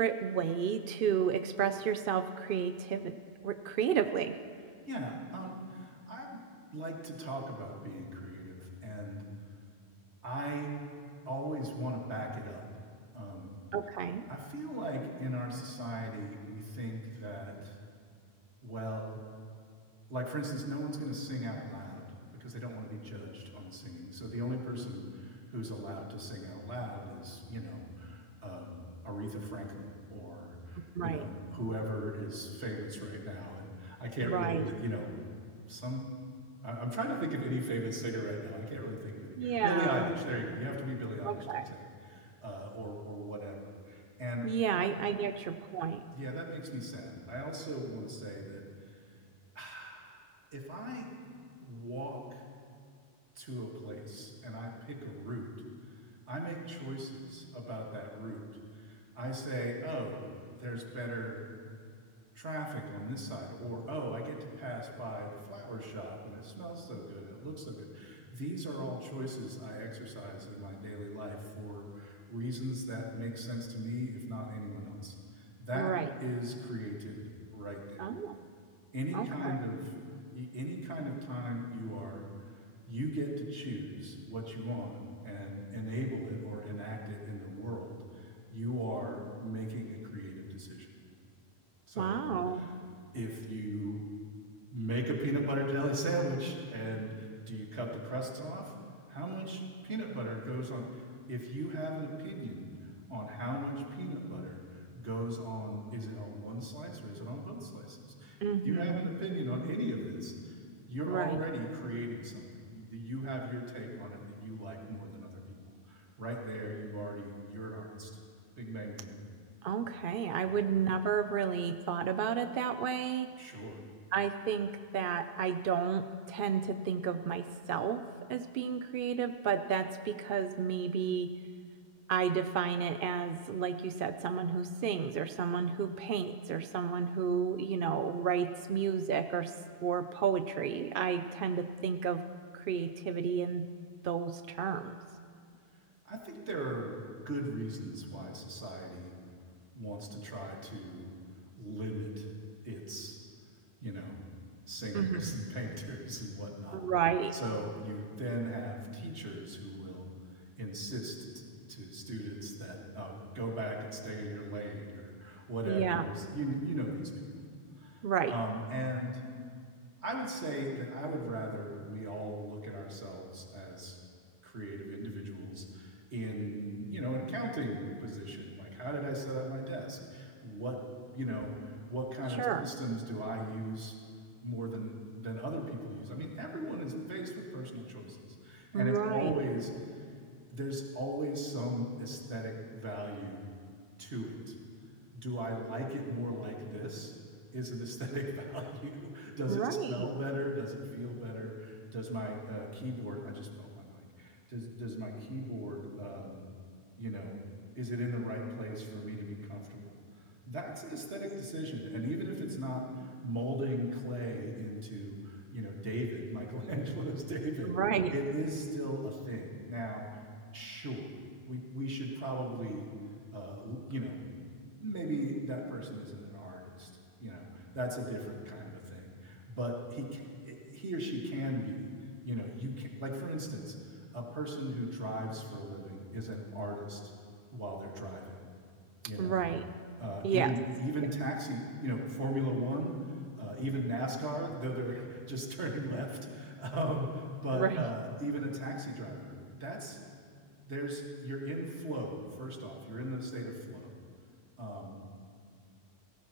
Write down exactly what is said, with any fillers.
favorite way to express yourself creativ- creatively? Yeah, um, I like to talk about being creative, and I always want to back it up. Um, Okay. I feel like in our society, we think that, well, like for instance, no one's going to sing out loud because they don't want to be judged on singing. So the only person who's allowed to sing out loud is, you know, um, Aretha Franklin or, you Right. know, whoever is famous right now. And I can't really, Right. you know, some. I- I'm trying to think of any famous singer right now. I can't really think of any. Billie Yeah. Eilish. There you go. You have to be Billie Eilish to Okay. sing, uh, or or whatever. And Yeah, I, I get your point. yeah, that makes me sad. I also want to say that if I walk to a place and I pick a route, I make choices about that route. I say, oh, there's better traffic on this side, or oh, I get to pass by the flower shop and it smells so good, it looks so good. These are all choices I exercise in my daily life for reasons that make sense to me, if not anyone else. That Right. is creativity right there. Oh, Any kind okay. of any kind of time you are, you get to choose what you want and enable it or enact it in the world. You are making a creative decision. So Wow. if you make a peanut butter jelly sandwich and do you cut the crusts off? How much peanut butter goes on? If you have an opinion on how much peanut butter goes on, is it on one slice or is it on both slices? If you have Mm-hmm. an opinion on any of this, you're Right. already creating something. You have your take on it that you like more than other people. Right there, you already, you're an artist. Big bang. Okay. I would never really thought about it that way. Sure. I think that I don't tend to think of myself as being creative, but that's because maybe I define it as, like you said, someone who sings or someone who paints or someone who, you know, writes music or s- or poetry. I tend to think of creativity in those terms. I think there are good reasons why society wants to try to limit its, you know, singers and painters and whatnot. Right. So you then have teachers who will insist to students that uh, go back and stay in your lane or whatever. Yeah. You, you know these people. Right. Um, and I would say that I would rather we all look at ourselves as creative individuals in, you know, an accounting position. Like, how did I set up my desk? What, you know, what kind of Sure. systems do I use more than than other people use? I mean, everyone is faced with personal choices, and it's Right. always there's always some aesthetic value to it. Do I like it more like this? Is an aesthetic value? Does it Right. smell better? Does it feel better? Does my uh, keyboard? I just broke my mic. Does does my keyboard? Um, you know, is it in the right place for me to be comfortable? That's an aesthetic decision, and even if it's not molding clay into, you know, David, Michelangelo's David, Right. it is still a thing. Now, sure, we, we should probably, uh, you know, maybe that person isn't an artist. You know, that's a different kind of thing. But he he or she can be. You know, you can, like for instance, a person who drives for a living is an artist while they're driving. You know, Right. uh, Yes. even even taxi, you know, Formula One, uh, even NASCAR, though they're just turning left. Um, but Right. uh, even a taxi driver, that's there's you're in flow. First off, you're in the state of flow. Um,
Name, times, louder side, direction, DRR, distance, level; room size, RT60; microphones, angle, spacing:
voice 1, 0.0-4.4 13.7-14.3 30.9-31.2 34.2-34.7 39.4-40.0 41.3-41.7 44.4-46.0 75.7-76.1 78.0-78.4 79.1-79.6 92.0-92.7 108.4-109.1 111.1-111.4 119.6-123.3 124.1-128.0 128.3-131.3 132.1-139.5 139.8-142.2 142.5-143.7 144.0-144.9 154.9-155.2 156.7-157.3 165.7-166.0 168.0-168.3 182.4-182.6 188.7-189.4 199.5-200.1 217.7-218.1 239.2-239.6 240.2-240.5 247.5-247.8, right 7 dB, 60° right, 10 dB, 0.7 m, -32 dB
voice 2, 4.9-6.4 6.7-9.2 10.2-10.7 11.3-12.6 13.1-13.6 14.3-17.8 18.6-19.2 20.1-22.0 22.3-35.2 35.7-36.1 36.6-44.5 44.8-44.9 46.1-49.0 49.6-51.1 51.6-52.4 53.4-55.5 56.3-58.4 58.7-60.3 60.6-61.4 62.3-75.9 76.2-78.0 78.9-79.9 80.3-90.9 91.9-92.2 92.5-92.8 93.1-94.0 94.7-98.7 99.1-108.4 108.6-110.6 110.9-115.6 115.9-118.1 118.6-119.2 120.4-120.6 123.4-123.8 146.1-147.0 147.3-149.1 149.7-151.1 151.6-152.3 152.6-153.2 153.8-154.2 154.7-156.8 157.3-160.1 160.6-167.1 167.8-168.0 168.3-169.2 170.0-174.0 174.4-180.8 181.1-183.9 184.4-188.2 188.4-190.1 190.5-193.5 194.0-194.6 195.1-197.1 197.5-206.5 207.0-207.4 207.8-210.0 210.5-217.8 218.1-221.1 221.5-222.9 223.3-224.2 224.5-226.9 227.2-231.8 232.2-237.1 237.5-238.5 239.0-239.4 240.0-249.3 249.6-250.0 250.6-253.9 254.6-255.1, right 1 dB, 80° right, 0 dB, 2.1 m, -38 dB
19.0 x 17.5 x 3.0 m, 2.2 s
omnidirectional pair, 1.1 m